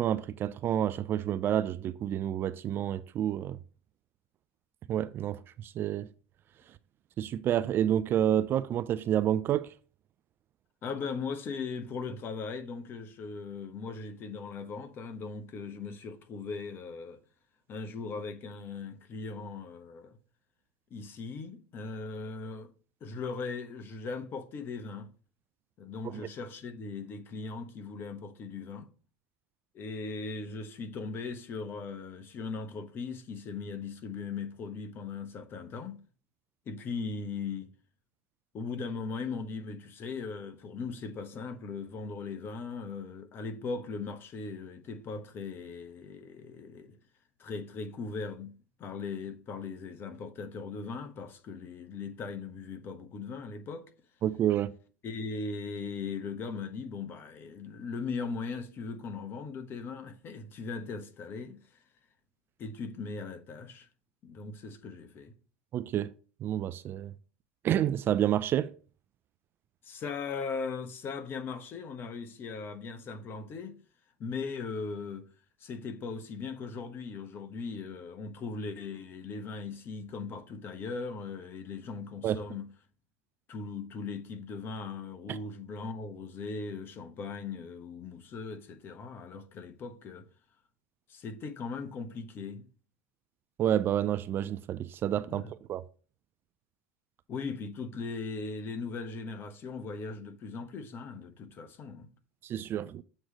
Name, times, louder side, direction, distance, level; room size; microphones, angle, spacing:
voice 1, 0.0-3.6 4.9-6.1 7.2-9.7 26.0-26.2 54.2-54.8 65.7-66.1 66.4-67.1 67.6-68.7 82.2-82.4 85.3-85.4 93.6-95.8 102.4-103.0, right 10 dB, 35° right, 0.4 m, -29 dB
voice 2, 10.8-17.2 17.7-20.1 20.9-22.7 23.0-25.1 25.8-28.9 29.7-36.0 36.7-37.7 38.5-46.9 47.4-48.5 48.8-53.8 55.0-61.6 62.6-63.9 64.2-65.3 69.8-73.8 74.2-75.3 75.6-82.7 83.5-90.3 91.1-92.7 95.3-95.5 97.3-102.1, left 4 dB, 35° left, 1.2 m, -39 dB
7.7 x 3.2 x 5.1 m
hypercardioid pair, 90°, 6 cm